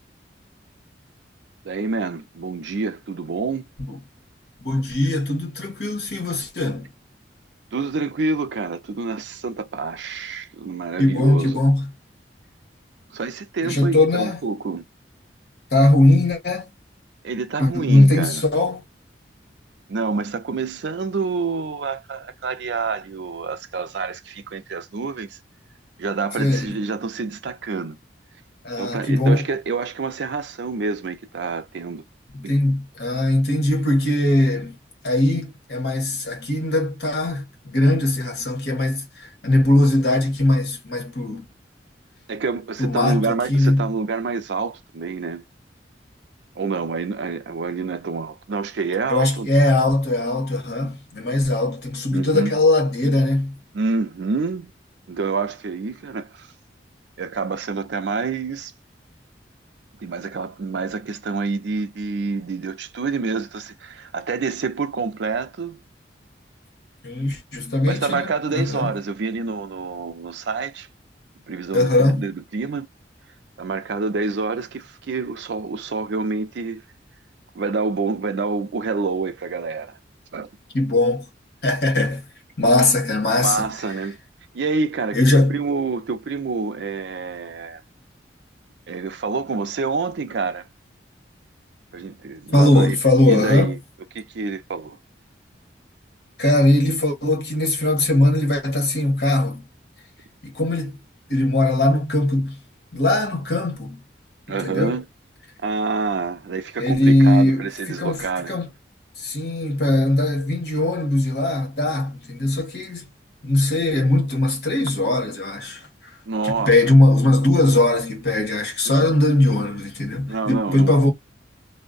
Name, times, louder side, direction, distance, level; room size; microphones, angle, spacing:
voice 1, 1.6-3.6 7.7-11.6 13.1-14.8 17.2-18.4 19.9-25.4 26.0-28.0 28.8-32.0 32.4-32.5 42.3-45.4 46.6-49.5 52.1-52.6 53.7-54.7 55.1-56.5 57.2-58.7 60.0-65.8 67.9-70.9 71.5-72.9 73.6-76.8 77.6-80.0 80.3-80.5 83.4-84.2 84.5-85.2 85.5-87.8 88.9-90.7 91.9-93.0 93.3-93.8 94.1-95.0 104.5-105.0 105.6-108.5 116.3-116.9 118.9-119.1 120.3-121.0, right 4 dB, 75° right, 0.4 m, -27 dB
voice 2, 4.6-6.9 11.0-11.9 13.6-14.4 15.7-16.7 17.6-18.8 26.4-26.8 28.6-29.4 32.3-34.8 35.0-41.5 42.8-43.9 49.1-53.6 67.0-68.9 71.7-72.3 80.7-81.2 81.6-82.2 82.6-83.6 85.1-85.6 92.5-93.7 96.4-99.6 100.4-101.0 101.3-102.6 102.9-104.0 104.5-105.0 106.8-108.7 109.2-113.0 113.4-115.8 116.4-121.1, left 1 dB, 65° left, 1.2 m, -20 dB
2.6 x 2.1 x 2.4 m
head